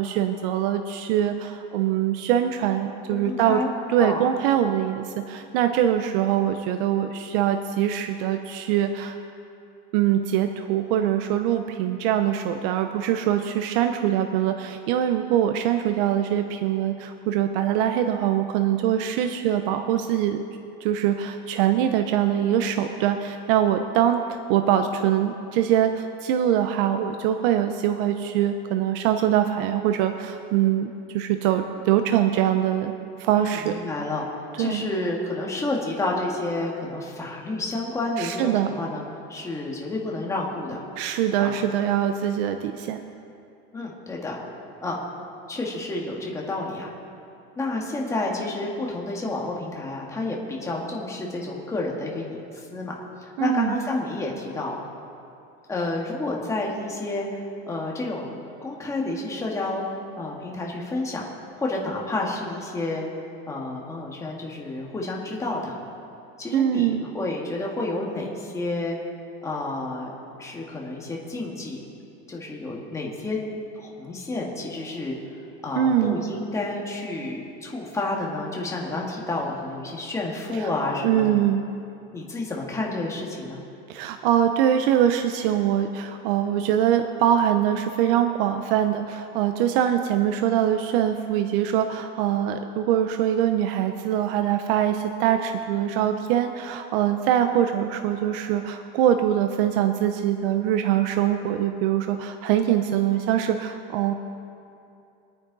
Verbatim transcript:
选择了去，嗯，宣传，就是到公开，对，公哦。开我的隐私。那这个时候我觉得我需要及时地去，嗯，截图或者说录屏这样的手段，而不是说去删除掉评论。因为如果我删除掉了这些评论，或者把它拉黑的话，我可能就会失去了保护自己就是权利的这样的一个手段。那我当我保存这些记录的话，我就会有机会去可能上诉到法院，或者，嗯，就是走流程这样的方式。明白了，就对。是可能涉及到这些可能法律相关的一些问题的是的。话呢，是绝对不能让步的，是的啊。是的，要有自己的底线。嗯，对的，啊，确实是有这个道理啊。那现在其实不同的一些网络平台啊，它也比较重视这种个人的一个隐私嘛。那刚刚嗯。像你也提到，呃，如果在一些，呃，这种公开的一些社交，呃，平台去分享，或者哪怕是一些，呃，朋友圈就是互相知道的，其实你嗯。会觉得会有哪些，呃，是可能一些禁忌，就是有哪些红线其实是，呃，不应嗯。该去触发的呢？就像你刚刚提到的，可能有一些炫富啊什么的，嗯。你自己怎么看这个事情呢？呃，对于这个事情，我呃，我觉得包含的是非常广泛的。呃，就像是前面说到的炫富，以及说，呃，如果说一个女孩子的话，她发一些大尺度的照片，呃，再或者说就是过度地分享自己的日常生活，就比如说很隐私的，像是，呃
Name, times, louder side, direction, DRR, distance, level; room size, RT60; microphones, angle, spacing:
voice 1, 0.0-3.6 3.9-9.2 9.9-20.4 20.8-32.9 33.2-33.8 34.5-34.9 38.2-38.7 41.0-43.0 53.4-53.8 66.5-67.1 75.8-76.2 80.5-80.7 81.0-81.6 83.9-104.1, right 10 dB, 70° right, 7 dB, 0.7 m, -23 dB
voice 2, 3.1-3.7 4.0-4.2 33.3-39.0 39.3-40.8 41.4-41.6 43.7-44.4 44.8-45.0 45.5-46.9 47.6-54.8 55.7-59.8 60.1-61.3 61.6-63.0 63.5-65.8 66.4-69.0 69.4-70.1 70.4-71.8 72.3-73.4 73.8-75.2 75.6-81.4 82.1-83.6, left 2 dB, 10° left, -2 dB, 1.7 m, -30 dB
23.0 x 9.4 x 4.0 m, 2.7 s
cardioid pair, 165°, 29 cm